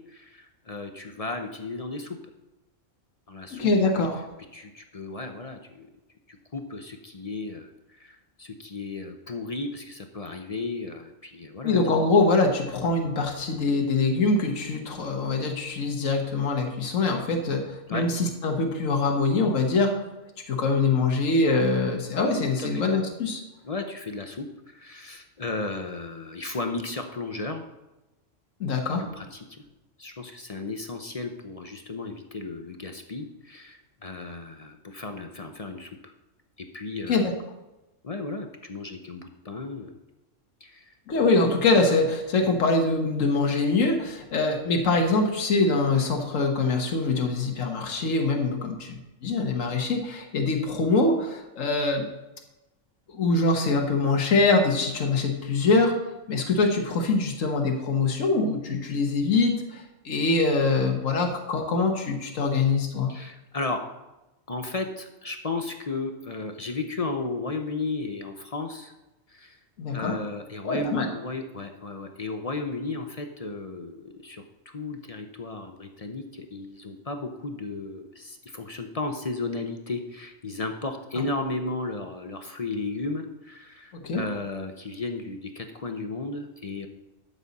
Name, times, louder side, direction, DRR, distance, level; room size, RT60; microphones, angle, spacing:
voice 1, 0.1-2.2 3.3-4.1 4.5-5.9 6.3-11.8 17.9-18.1 22.6-22.8 23.6-27.6 29.2-29.5 30.0-36.1 36.6-37.3 38.0-39.9 40.6-40.9 63.1-63.8 64.5-68.9 69.3-69.6 69.9-86.9, left 3 dB, 35° left, 6 dB, 0.7 m, -34 dB
voice 2, 3.5-4.2 11.6-19.9 20.5-23.4 28.6-29.0 37.1-37.2 41.1-52.1 53.1-55.9 56.3-63.1 69.8-70.2 70.6-71.1 81.2-81.3 83.9-84.2, left 3 dB, 90° left, 3 dB, 1.5 m, -24 dB
12.0 x 7.2 x 4.1 m, 0.99 s
omnidirectional pair, 1.3 m